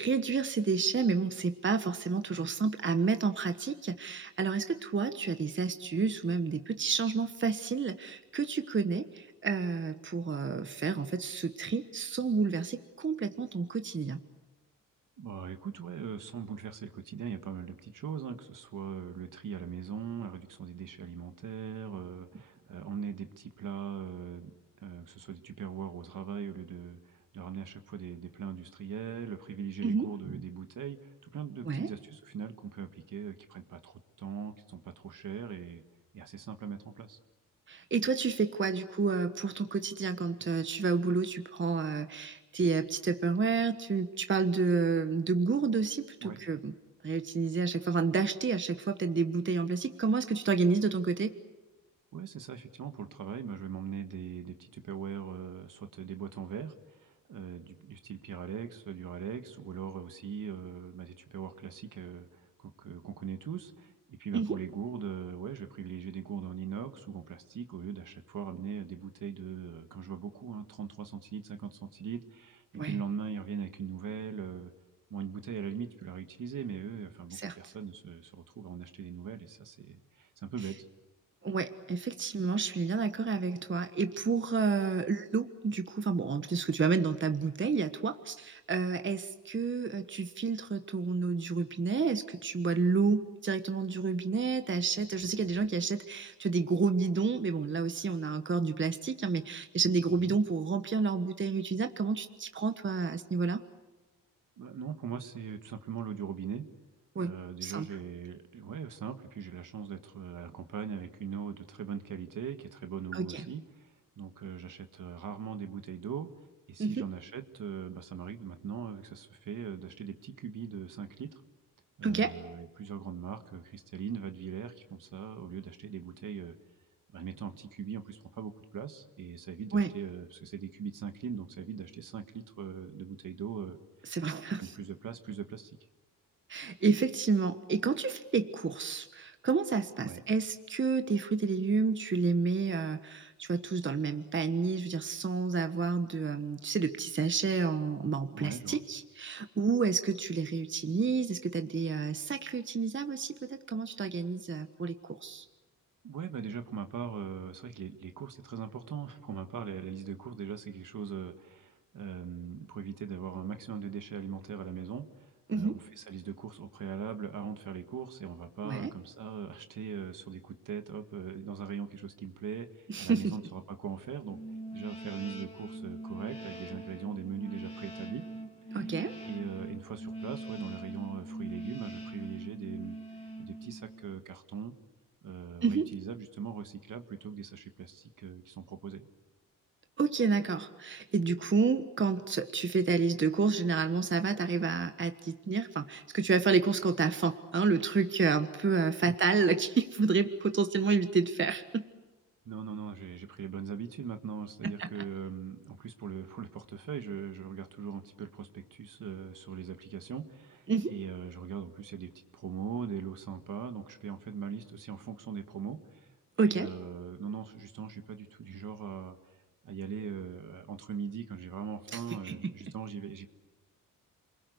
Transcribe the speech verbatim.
Réduire ses déchets, mais bon, c'est pas forcément toujours simple à mettre en pratique. Alors, est-ce que toi, tu as des astuces ou même des petits changements faciles que tu connais, heu, pour, heu, faire en fait ce tri sans bouleverser complètement ton quotidien? Bah, écoute, ouais, heu, sans bouleverser le quotidien, il y a pas mal de petites choses, hein, que ce soit, heu, le tri à la maison, la réduction des déchets alimentaires, heu heu, emmener des petits plats, heu heu, que ce soit des tupperwares au travail au lieu de de ramener à chaque fois des des plats industriels, privilégier les Mmh. gourdes au lieu des bouteilles. Tout plein de petites Ouais. astuces au final qu'on peut appliquer, heu, qui prennent pas trop de temps, qui ne sont pas trop chères et et assez simples à mettre en place. Et toi, tu fais quoi du coup, heu, pour ton quotidien? Quand, heu, tu vas au boulot, tu prends, heu, tes, heu, petits Tupperware, tu tu parles de, de gourdes aussi plutôt Ouais. que, bon, réutiliser à chaque fois, enfin d'acheter à chaque fois peut-être des bouteilles en plastique. Comment est-ce que tu t'organises de ton côté? Ouais, c'est ça, effectivement, pour le travail, bah, je vais m'emmener des des petits Tupperware, heu, soit des boîtes en verre, heu, du du style Pyrex, heu, Duralex ou alors aussi, heu, bah, des Tupperware classiques, heu, qu'on que qu'on connaît tous et puis, bah, pour les Mmh. gourdes, heu, ouais, je vais privilégier des gourdes en inox ou en plastique au lieu d'à chaque fois ramener, des bouteilles de, heu, quand je vois beaucoup, hein, trente-trois centilitres, cinquante centilitres et puis le Ouais, lendemain, ils reviennent avec une nouvelle, heu, bon, une bouteille, à la limite, tu peux la réutiliser mais eux, enfin, beaucoup de certes. personnes se se retrouvent à en acheter des nouvelles et ça, c'est c'est un peu bête. Ouais, effectivement, je suis bien d'accord avec toi et pour, heu, l'eau du coup, enfin bon, en tout cas ce que tu vas mettre dans ta bouteille à toi, heu, est-ce que, heu, tu filtres ton eau du robinet? Est-ce que tu bois de l'eau directement du robinet? Tu achètes je sais qu'il y a des gens qui achètent, tu vois, des gros bidons, mais bon, là aussi on a encore du plastique, hein, mais ils achètent des gros Mmh. bidons pour remplir leurs bouteilles réutilisables. Comment tu t'y prends toi à ce niveau-là? Bah, non, pour moi, c'est tout simplement l'eau du robinet. Oui, Heu, déjà, simple. j'ai ouais, simple et puis j'ai la chance d'être, heu, à la campagne avec une eau de très bonne qualité, qui est très bonne au goût OK. aussi. Donc, heu, j'achète, heu, rarement des bouteilles d'eau et si j'en Mmh. achète, heu, bah, ça m'arrive maintenant, heu, que ça se fait, heu, d'acheter des petits cubis de cinq litres. OK. Heu, il y a plusieurs grandes marques, heu, Cristalines, Wattwiller qui font ça au lieu d'acheter des bouteilles, heu, bah, mettons un petit cubi en plus, ça prend pas beaucoup de place et ça évite Ouais, d'acheter, heu, parce que c'est des cubis de cinq litres, donc ça évite d'acheter cinq litres, heu, de bouteilles d'eau, heu, c'est vrai. qui prennent plus de place, plus de plastique. Effectivement. Et quand tu fais les courses, comment ça se passe? Ouais. Est-ce que tes fruits et légumes, tu les mets, heu, tu vois, tous dans le même panier, je veux dire sans avoir de, hem, tu sais, de petits sachets en, bah, en Ouais, je vois. plastique? Ou est-ce que tu les réutilises? Est-ce que tu as des, heu, sacs réutilisables aussi peut-être? Comment tu t'organises, heu, pour les courses? Ouais, bah, déjà pour ma part, heu, c'est vrai que les les courses, c'est très important. Pour ma part, la la liste de courses déjà, c'est quelque chose, heu, hem, pour éviter d'avoir un maximum de déchets alimentaires à la maison. Heu, on Mmh. fait sa liste de courses au préalable avant de faire les courses et on va pas, heu, Ouais. comme ça, heu, acheter, heu, sur des coups de tête, hop, heu, dans un rayon quelque chose qui me plaît. À la maison, on ne saura pas quoi en faire. Donc déjà faire une liste de courses, heu, correcte avec des ingrédients, des menus déjà préétablis. OK. Et heu, et une fois sur place, ouais, dans les rayons, heu, fruits et légumes, bah, je vais privilégier des, mmh, des petits sacs, heu, carton, heu, Mmh. réutilisables justement, recyclables plutôt que des sachets plastiques, heu, qui sont proposés. OK, d'accord. Et du coup, quand tu fais ta liste de courses, généralement ça va, tu arrives à à t'y tenir? Enfin, est-ce que tu vas faire les courses quand tu as faim, hein, le truc, heu, un peu, heu, fatal qu'il faudrait potentiellement éviter de faire? Non, non, non, j'ai j'ai pris les bonnes habitudes maintenant. C'est-à-dire que, hem, en plus pour le pour le portefeuille, je je regarde toujours un petit peu le prospectus, heu, sur les applications Mmh. et heu, je regarde en plus il y a des petites promos, des lots sympas, donc je fais en fait ma liste aussi en fonction des promos. Et OK. heu, non, non, justement, je suis pas du tout du genre à à y aller, heu, entre midi quand j'ai vraiment faim, heu, justement, j'y vais j'y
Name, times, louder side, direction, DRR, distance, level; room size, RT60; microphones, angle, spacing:
voice 1, 0.0-14.2 29.8-30.4 31.7-31.9 37.7-46.7 47.0-51.3 64.3-64.6 72.7-73.0 77.3-77.5 81.4-103.6 107.1-107.3 107.6-107.9 113.1-113.4 116.8-117.0 122.0-122.3 129.7-129.9 134.1-134.6 136.5-154.9 155.2-155.4 165.5-165.8 168.6-168.9 172.9-173.2 178.7-179.1 185.6-185.9 190.0-201.8 204.6-204.9 210.7-210.9 216.4-216.7 221.9-222.4, right 5 dB, 35° right, 8 dB, 1.4 m, -30 dB
voice 2, 15.2-24.5 24.8-35.8 36.1-37.2 46.2-46.4 52.1-74.7 75.1-80.8 100.2-100.4 104.6-106.7 107.2-116.3 116.7-121.3 122.0-126.6 127.1-134.1 134.5-135.7 140.0-140.2 148.3-148.8 156.0-174.4 174.7-178.3 178.7-179.0 179.3-183.0 183.4-184.7 185.2-189.1 202.5-216.1 216.4-219.2 219.6-223.3, right 7 dB, 65° right, 8 dB, 1.8 m, -40 dB
sound 1, 174.3-184.2, right 1 dB, 20° left, 3.5 m, -42 dB
28.5 x 21.5 x 8.3 m, 1.1 s
cardioid pair, 80°, 34 cm